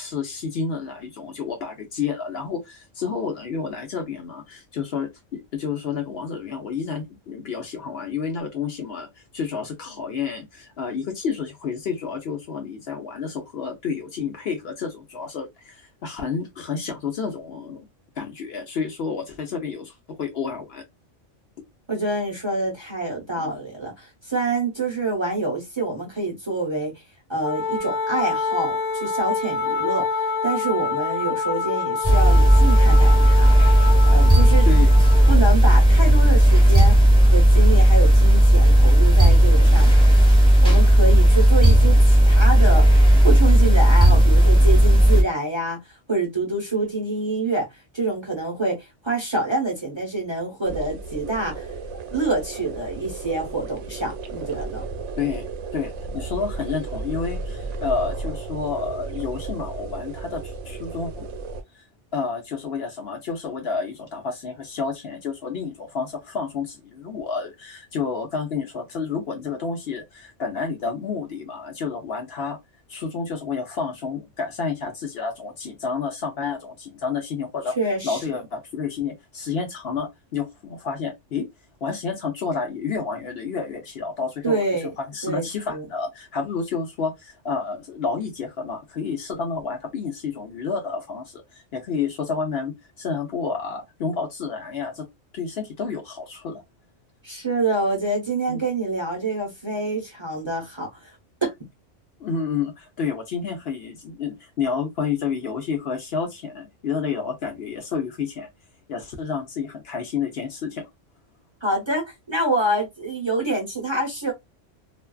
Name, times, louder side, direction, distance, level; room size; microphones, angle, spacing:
voice 1, 0.0-17.8 18.2-20.8 23.4-23.5 34.6-35.1 55.2-55.5 55.7-61.2 61.7-61.8 62.1-72.6 72.9-77.7 78.0-81.5 81.8-95.1 95.3-96.6 98.5-98.6 102.2-108.5 108.9-110.9, left 5 dB, 60° left, 0.8 m, -30 dB
voice 2, 21.9-26.9 27.3-30.1 30.4-33.5 34.0-34.7 35.3-40.3 40.6-42.9 43.2-45.8 46.1-47.7 47.9-51.7 52.1-54.8 77.8-78.2 84.4-84.9 85.2-85.8 97.2-101.1 101.4-101.5 111.6-114.3, right 2 dB, 25° right, 0.7 m, -26 dB
Wind instrument woodwind instrument, 27.4-35.4, left 4 dB, 90° left, 1.1 m, -27 dB
sound 1, 32.0-45.2, right 1 dB, 5° left, 0.7 m, -14 dB
sound 2, 50.6-61.6, right 3 dB, 70° right, 0.9 m, -34 dB
2.5 x 2.3 x 2.2 m
omnidirectional pair, 1.3 m